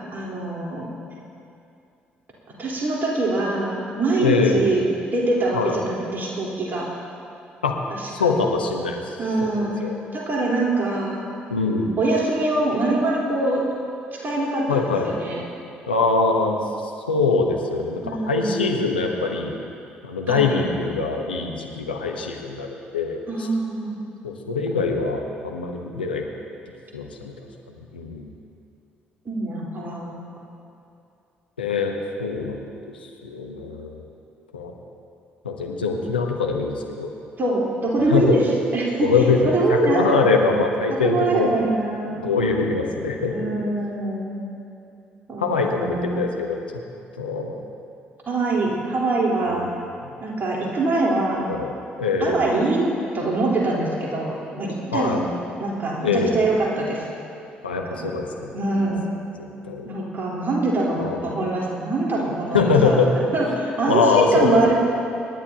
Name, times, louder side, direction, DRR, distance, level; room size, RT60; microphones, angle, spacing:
voice 1, 0.1-0.9 2.6-4.8 5.1-6.9 8.2-8.3 9.2-9.7 10.1-11.1 12.0-13.7 14.2-15.4 18.0-18.7 20.3-20.6 23.3-23.9 29.2-30.1 37.4-38.4 38.7-39.1 39.4-40.1 41.0-42.2 43.3-44.4 45.3-46.2 48.3-49.6 50.2-51.4 52.2-52.9 53.1-55.2 55.6-57.1 57.9-58.1 58.5-59.0 59.8-64.7, right 2 dB, 40° right, -4 dB, 3.9 m, -24 dB
voice 2, 4.2-4.6 5.5-5.8 7.6-7.7 8.1-10.0 11.5-11.9 14.7-15.1 15.9-19.5 20.0-22.7 22.9-23.5 24.2-26.2 26.9-27.3 27.9-28.3 31.6-32.6 33.0-34.0 34.5-34.7 35.4-37.1 38.1-38.4 39.0-41.7 42.1-43.3 45.4-46.6 47.2-47.6 49.6-49.7 51.5-51.7 52.0-52.5 54.9-55.2 56.0-56.4 57.6-58.8 59.4-59.9 61.0-61.2 62.5-63.1 63.9-64.7, left 4 dB, 85° left, 1 dB, 1.0 m, -23 dB
27.0 x 11.0 x 2.9 m, 2.6 s
figure-of-eight pair, 45°, 5 cm